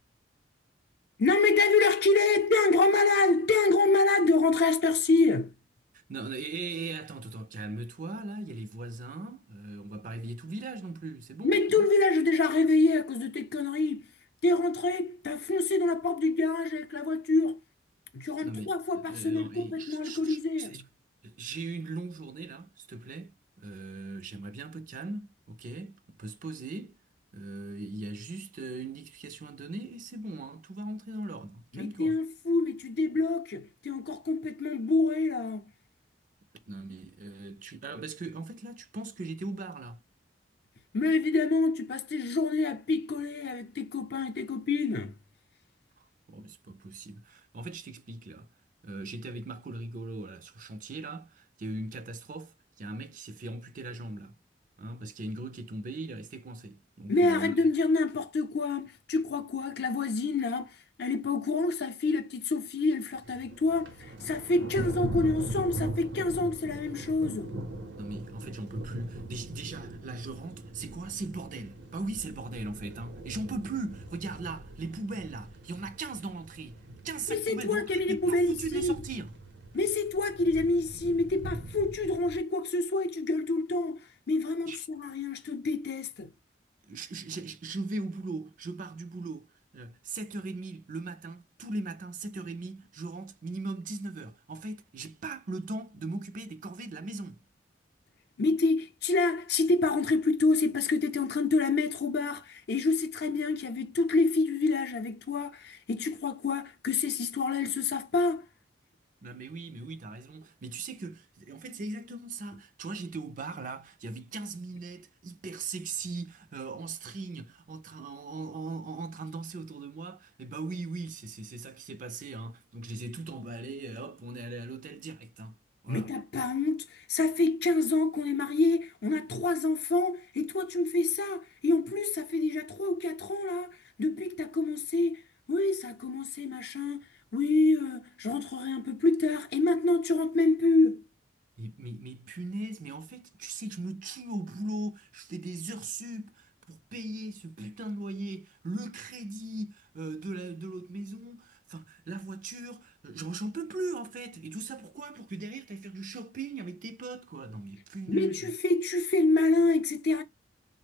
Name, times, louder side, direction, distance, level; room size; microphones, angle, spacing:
voice 1, 1.2-5.5 11.4-14.1 14.4-17.6 18.1-20.8 31.7-35.6 40.9-45.1 57.1-60.7 61.0-63.9 64.2-67.5 77.3-79.0 79.7-86.3 98.4-108.4 125.9-135.2 135.5-137.0 137.3-141.0 158.1-160.2, left 3 dB, 65° left, 0.5 m, -27 dB
voice 2, 5.9-11.8 18.4-18.7 19.1-20.8 21.2-27.0 27.3-32.2 36.7-40.0 46.0-48.5 48.8-54.4 54.8-57.5 68.0-76.8 77.0-79.3 84.7-84.8 86.9-89.5 89.7-97.4 109.2-125.6 125.8-126.1 141.6-158.5, right 3 dB, 45° right, 0.4 m, -39 dB
Thunder, 63.2-82.4, right 1 dB, 90° right, 0.7 m, -41 dB
3.3 x 2.0 x 3.3 m
head